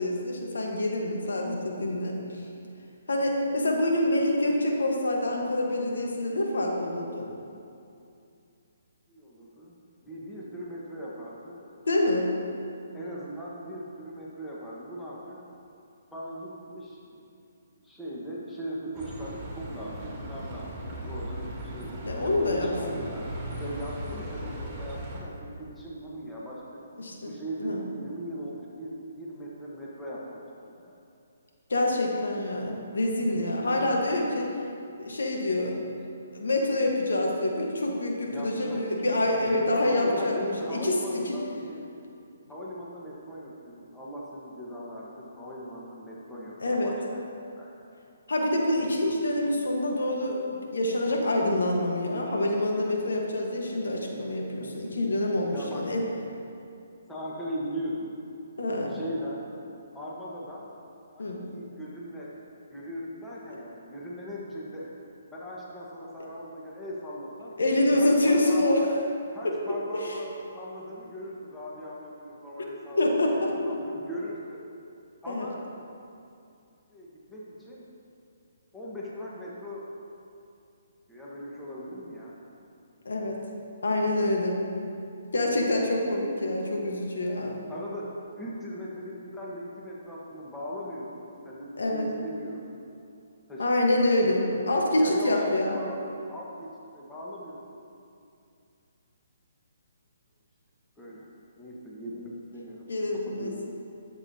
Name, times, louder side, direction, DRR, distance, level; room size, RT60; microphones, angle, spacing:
voice 1, 0.0-2.4 3.1-7.3 11.9-12.3 22.0-22.8 27.0-27.8 31.7-34.5 35.0-35.8 36.3-41.4 46.6-46.9 48.3-50.4 50.7-56.1 58.6-59.0 61.2-61.5 67.6-68.9 69.4-69.5 69.9-70.2 73.0-73.8 75.3-75.5 83.0-83.4 83.8-84.6 85.3-87.6 91.8-92.1 93.6-95.8 102.9-103.7, left 1 dB, 80° left, 0 dB, 1.3 m, -26 dB
voice 2, 9.1-9.8 10.0-11.8 12.9-15.4 16.1-17.3 17.8-26.6 27.2-30.9 33.6-33.9 38.3-41.8 42.5-47.2 47.5-47.9 55.5-55.8 57.1-58.1 58.9-59.4 59.9-60.7 61.1-62.3 62.7-64.9 65.3-67.5 68.0-68.7 69.3-73.1 73.3-74.6 75.2-75.6 76.9-77.8 78.7-79.8 81.1-82.4 87.7-88.0 88.4-92.6 93.5-93.6 94.2-94.6 94.9-96.7 96.9-97.8 101.0-101.3 101.6-102.9 103.1-103.7, equal, 5° left, -6 dB, 1.4 m, -39 dB
Bus, 18.9-25.2, right 1 dB, 30° right, 1.9 m, -38 dB
11.5 x 7.1 x 2.8 m, 2.6 s
hypercardioid pair, 145°, 0 cm